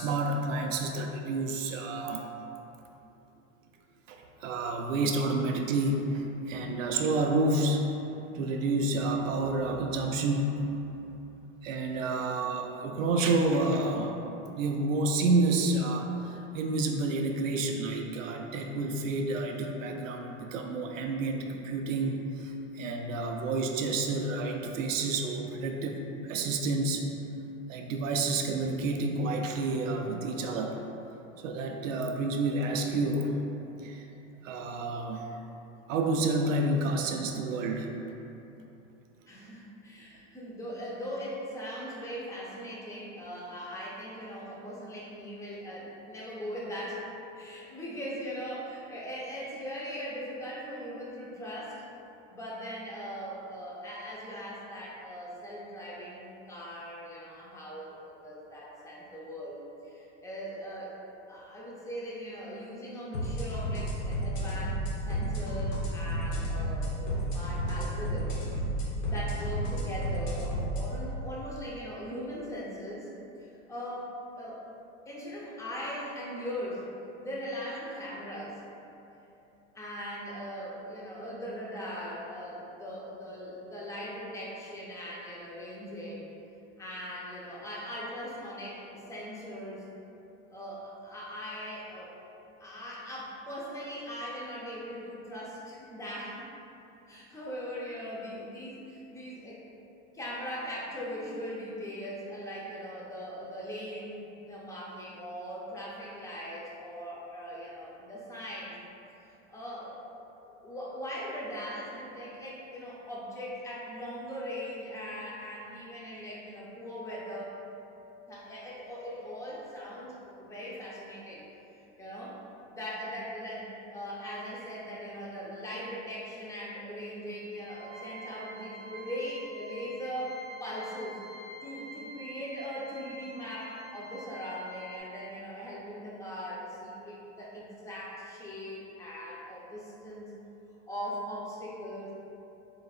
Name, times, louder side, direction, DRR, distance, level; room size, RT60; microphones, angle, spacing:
voice 1, 0.0-2.3 4.1-7.9 8.3-10.6 11.6-14.2 14.6-26.0 26.2-27.1 27.7-30.8 31.4-33.3 33.8-34.1 34.4-35.3 35.9-37.9, right 2 dB, 85° right, 3 dB, 0.5 m, -29 dB
voice 2, 39.3-47.0 47.3-51.8 52.3-60.9 61.3-68.4 69.1-73.1 73.4-74.6 75.1-76.9 77.2-78.6 79.7-86.3 86.8-89.9 90.5-92.1 92.6-96.5 97.1-99.6 100.1-108.8 109.2-110.0 110.4-117.6 118.3-121.5 121.7-122.4 122.7-131.2 131.6-140.3 140.9-142.1, equal, 10° left, -5 dB, 0.6 m, -40 dB
sound 1, 63.1-70.9, equal, 75° left, 1.0 m, -32 dB
sound 2, 127.5-135.0, right 1 dB, 25° left, 1.2 m, -46 dB
3.9 x 3.9 x 2.4 m, 2.9 s
hypercardioid pair, 110°, 38 cm